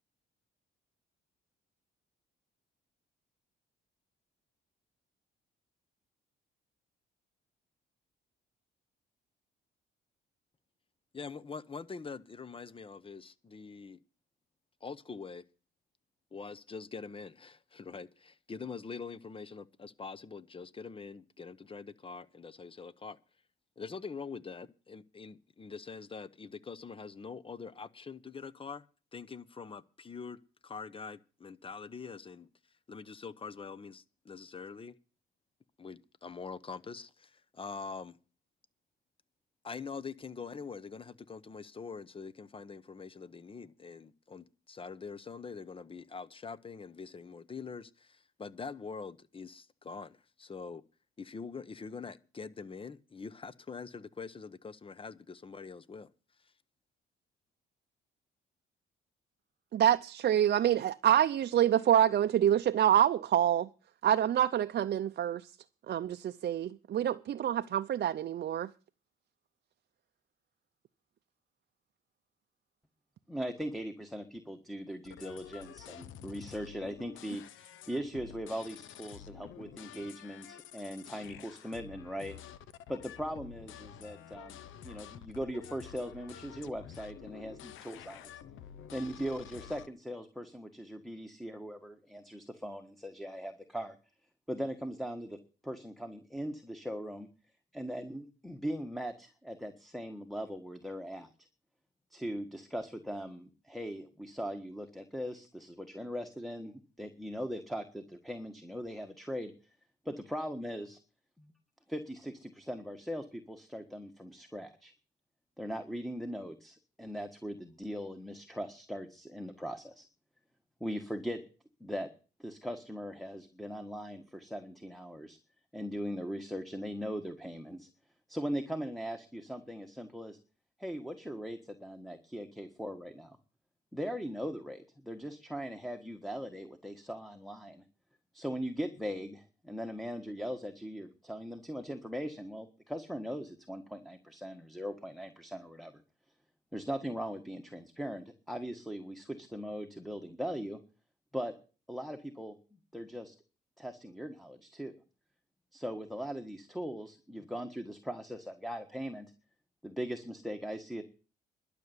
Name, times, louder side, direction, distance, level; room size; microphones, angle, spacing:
voice 1, 11.1-14.0 14.8-15.4 16.3-23.2 23.8-28.9 29.1-30.4 30.6-32.5 32.9-34.9 35.8-38.1 39.6-50.8 51.2-56.1, left 5 dB, 25° left, 0.9 m, -44 dB
voice 2, 59.7-63.7 64.0-65.5 65.9-68.7, right 10 dB, 55° right, 0.6 m, -27 dB
voice 3, 73.3-82.3 82.9-88.3 88.9-94.0 94.5-97.3 97.7-101.3 102.1-109.5 110.0-111.0 111.4-111.5 111.9-114.9 115.6-120.1 120.8-121.4 121.8-122.1 122.4-125.4 125.7-127.9 128.3-130.4 130.8-133.4 133.9-137.8 138.3-146.0 146.7-150.8 151.3-151.5 151.9-152.5 152.9-153.3 153.8-154.9 155.7-159.3 159.8-161.0, equal, ahead, 1.6 m, -40 dB
sound 1, 75.0-89.9, left 9 dB, 85° left, 0.9 m, -50 dB
12.0 x 6.8 x 9.6 m
cardioid pair, 90°, 20 cm